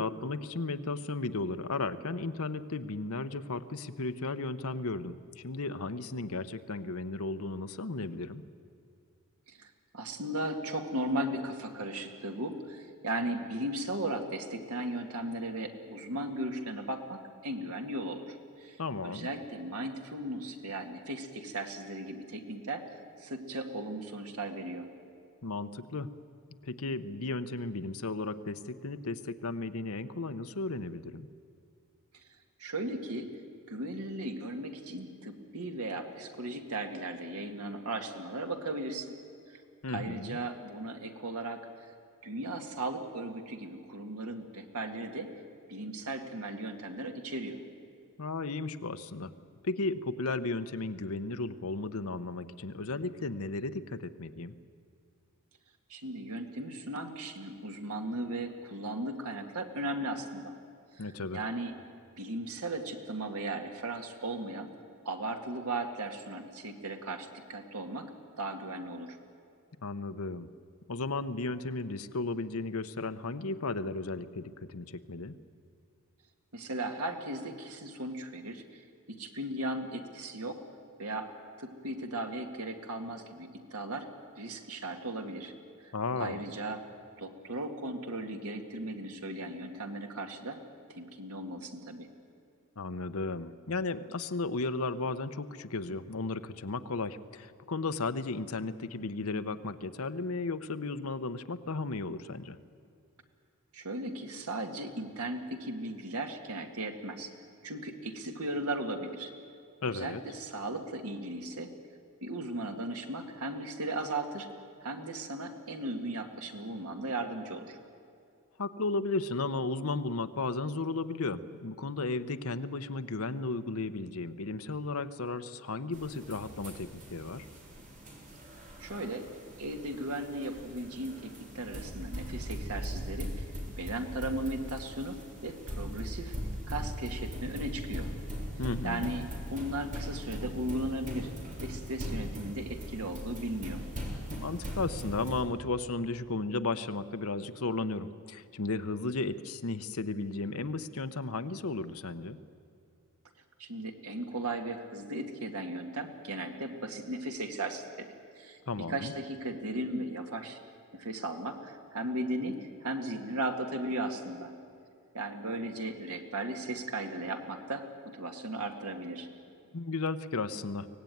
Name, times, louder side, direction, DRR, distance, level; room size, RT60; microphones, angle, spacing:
voice 1, 0.0-8.4 18.8-19.3 25.4-26.1 26.6-31.3 39.8-40.4 48.2-49.3 49.6-54.5 61.0-61.4 69.8-70.5 70.9-75.4 85.9-86.4 92.8-102.6 109.8-110.2 118.6-127.5 138.6-139.1 144.3-152.4 158.7-159.1 169.7-170.9, left 3 dB, 70° left, 11 dB, 0.9 m, -34 dB
voice 2, 9.5-24.9 32.1-32.2 32.6-33.3 33.7-39.1 39.5-39.6 39.9-41.7 42.2-45.3 45.7-47.6 55.9-60.5 61.0-61.7 62.2-64.7 65.1-68.1 68.4-69.2 76.5-78.8 79.1-80.6 81.0-81.3 81.6-84.1 84.4-85.5 85.8-85.9 86.2-86.8 87.2-90.6 90.9-92.1 103.7-107.3 107.6-109.3 109.8-111.7 112.2-114.5 114.8-117.8 128.8-129.3 129.6-133.4 133.8-136.4 136.7-138.1 138.8-141.3 141.6-143.8 153.6-158.1 158.4-158.6 158.9-160.6 160.9-164.5 165.1-169.3, right 1 dB, 75° right, 5 dB, 2.1 m, -37 dB
sound 1, 125.9-145.4, equal, 35° right, 4.0 m, -40 dB
24.0 x 18.0 x 9.4 m, 2.4 s
head